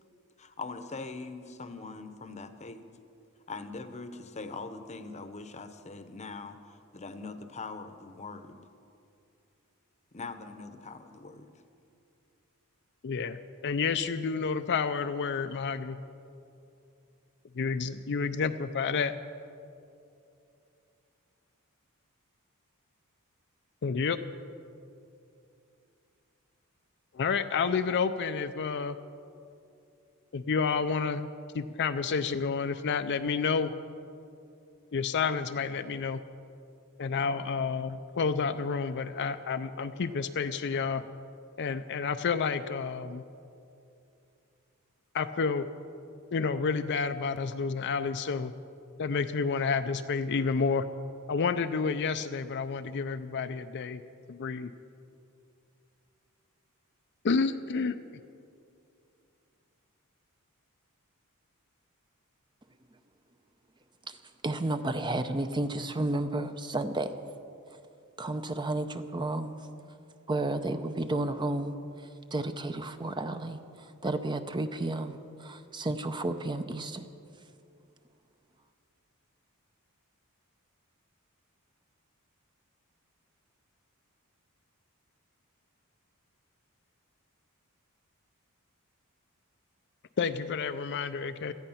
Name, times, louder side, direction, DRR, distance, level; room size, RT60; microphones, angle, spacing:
voice 1, 0.4-2.9 3.5-8.7 10.1-11.6, left 3 dB, 30° left, 10 dB, 0.9 m, -42 dB
voice 2, 13.0-13.4 13.6-16.0 17.5-19.1 23.8-24.2 27.1-29.0 30.3-31.3 31.5-33.7 34.9-36.2 37.0-41.0 41.6-43.2 45.1-45.7 46.3-48.5 49.0-50.9 51.3-54.0 54.3-54.7 57.2-58.0 90.2-91.5, left 5 dB, 50° left, 9 dB, 0.5 m, -30 dB
voice 3, 64.4-67.2 68.2-69.6 70.3-71.8 72.3-77.1, right 2 dB, 20° right, 9 dB, 0.6 m, -32 dB
18.0 x 13.5 x 5.7 m, 2.6 s
head